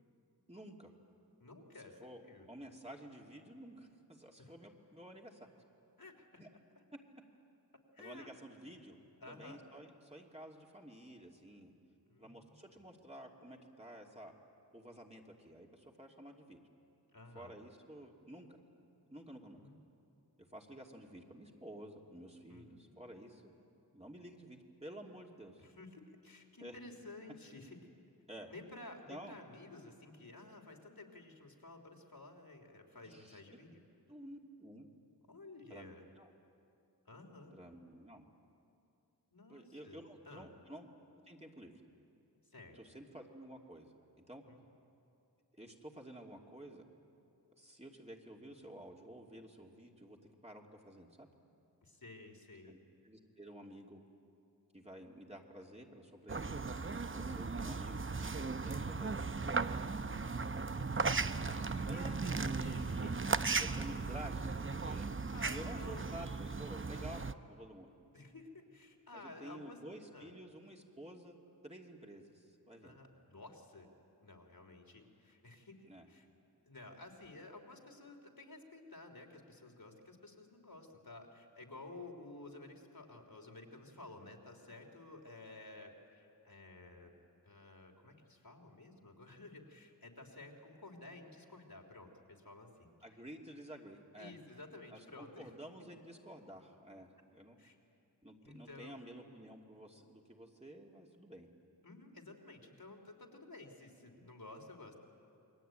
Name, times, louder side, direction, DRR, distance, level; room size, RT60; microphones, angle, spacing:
voice 1, 0.5-0.9 1.8-2.2 2.5-5.5 6.4-6.5 8.0-9.0 9.3-11.7 12.2-14.3 14.7-16.6 17.3-18.6 19.1-19.6 20.5-23.5 23.9-25.6 26.6-26.8 28.3-28.5 29.1-29.4 32.9-33.4 34.1-34.9 35.7-36.3 37.5-38.3 39.5-40.9 41.1-41.7 42.7-44.4 45.5-46.8 47.6-50.2 50.4-51.3 52.6-52.8 53.0-54.0 54.7-56.6 57.1-59.2 61.9-62.2 63.6-64.4 64.8-65.1 65.5-67.2 67.5-67.9 69.1-71.4 71.6-73.0 75.8-76.1 93.0-94.3 94.9-97.6 98.2-101.5, right 1 dB, 15° right, 0 dB, 2.7 m, -52 dB
voice 2, 1.4-1.9 2.2-2.5 4.4-4.5 6.0-6.4 7.9-8.3 9.2-9.6 12.1-12.8 17.1-17.6 19.6-19.8 22.5-22.9 25.6-27.8 28.5-33.8 35.3-36.0 37.0-37.5 39.3-40.0 40.2-40.5 42.5-42.8 44.5-44.6 51.8-52.8 57.2-57.6 59.8-60.4 61.6-63.3 64.8-65.0 65.3-66.1 66.9-67.3 68.1-69.8 70.1-70.3 72.8-73.9 74.2-76.3 76.6-87.1 87.4-92.9 94.2-95.5 97.6-97.8 98.4-98.9 101.8-105.0, left 2 dB, 65° left, 2 dB, 3.3 m, -53 dB
sound 1, 56.3-67.3, right 4 dB, 30° right, 0.7 m, -37 dB
28.5 x 22.0 x 9.1 m, 2.6 s
wide cardioid pair, 55°, 39 cm